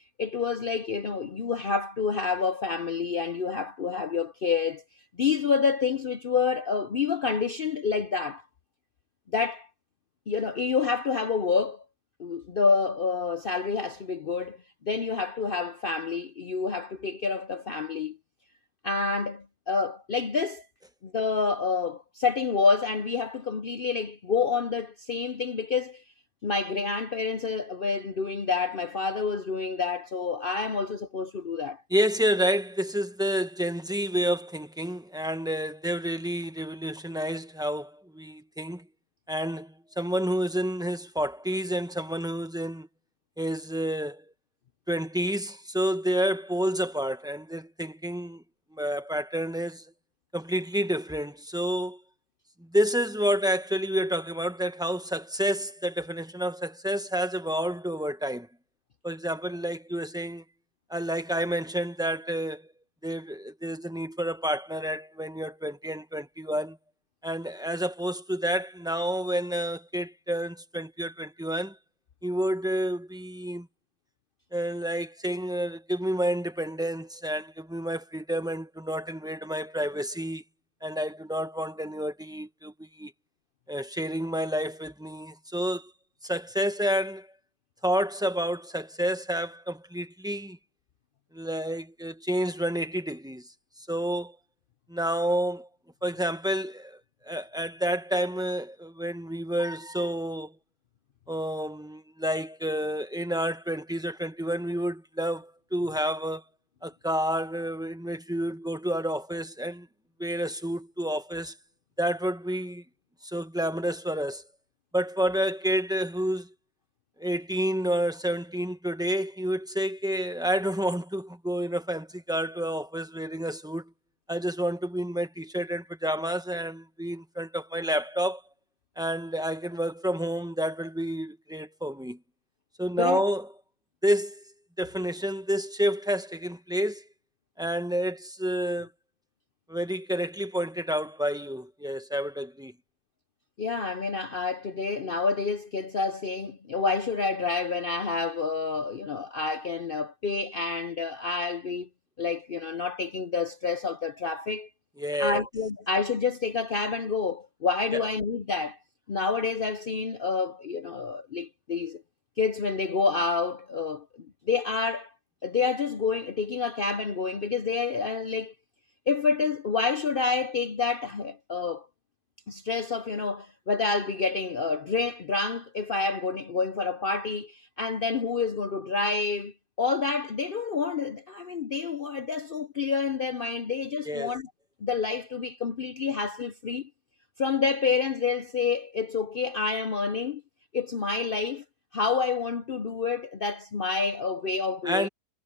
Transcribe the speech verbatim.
It was like, you know, you have to have a family and you have to have your kids. These were the things which were, uh, we were conditioned like that, that, you know, you have to have a work, the uh, salary has to be good, then you have to have family, you have to take care of the family. And uh, like this, the uh, setting was, and we have to completely like go on the same thing, because my grandparents uh, were doing that, my father was doing that, so I am also supposed to do that. Yes, you're right. This is the Gen Z way of thinking, and uh, they've really revolutionized how we think. And someone who is in his forties and someone who's in his uh, twenties, so they are poles apart, and their thinking uh, pattern is completely different. So, this is what actually we are talking about, that how success, the definition of success, has evolved over time. For example, like you were saying, uh, like I mentioned that uh, there there's a need for a partner at when you're twenty and twenty-one, and as opposed to that, now when a kid turns twenty or twenty-one, he would uh, be uh, like saying, uh, give me my independence and give me my freedom and do not invade my privacy, and I do not want anybody to be uh, sharing my life with me. So success and thoughts about success have completely like uh, changed one hundred eighty degrees. So now, for example, uh, at that time uh, when we were so um, like uh, in our twenties or twenty-one, we would love to have a, a car uh, in which we would go to our office and wear a suit to office. That would be so glamorous for us. But for a kid who's eighteen or seventeen today, he would say, "K, I don't want to go in a fancy car to an office wearing a suit. I just want to be in my t shirt and pajamas and be in front of my laptop, and I can work from home. That will be great for me." So Correct. now, this definition, this shift has taken place, and it's uh, very correctly pointed out by you. Yes, I would agree. Yeah, I mean, uh, uh, today nowadays kids are saying, "Why should I drive when I have, uh, you know, I can uh, pay and uh, I'll be like, you know, not taking the stress of the traffic. I should, Yes. I should just take a cab and go. Why do I need that?" Nowadays, I've seen, uh, you know, like these kids when they go out, uh, they are they are just going, taking a cab and going, because they are like, if it is, why should I take that? Uh, stress of, you know, whether I'll be getting uh, drink, drunk if I am going going for a party, and then who is going to drive, all that they don't want it. I mean, they want, they're so clear in their mind, they just Yes. want the life to be completely hassle free. From their parents they'll say, it's okay, I am earning, it's my life, how I want to do it, that's my uh, way of And doing.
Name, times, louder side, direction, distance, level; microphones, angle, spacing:
voice 1, 0.2-4.8 5.2-8.4 9.3-9.7 10.3-11.8 12.2-14.6 14.8-18.2 18.8-20.7 21.0-26.0 26.4-31.8 133.0-133.2 143.6-151.9 152.2-154.7 155.2-158.8 159.1-162.0 162.4-164.1 164.5-165.1 165.4-168.5 169.1-171.9 172.5-184.5 184.8-186.9 187.4-190.4 190.7-191.6 191.9-195.1, left 5 dB, 65° left, 0.5 m, -28 dB
voice 2, 31.9-38.8 39.3-42.9 43.4-44.3 44.9-48.4 48.7-49.9 50.3-52.0 52.6-58.5 59.0-60.4 60.9-62.6 63.0-66.8 67.2-71.8 72.2-73.7 74.5-80.4 80.8-83.1 83.7-85.9 86.2-87.3 87.8-90.6 91.3-93.5 93.9-94.4 94.9-95.7 96.0-97.0 97.2-100.5 101.3-106.4 106.8-109.9 110.2-111.5 112.0-112.8 113.2-114.4 114.9-116.5 117.2-123.9 124.3-128.4 129.0-132.2 132.8-133.5 134.0-134.4 134.8-137.0 137.6-138.9 139.7-142.7 155.0-155.4 157.9-158.1 184.0-184.3 194.8-195.1, equal, 5° right, 1.2 m, -29 dB
omnidirectional pair, 1.8 m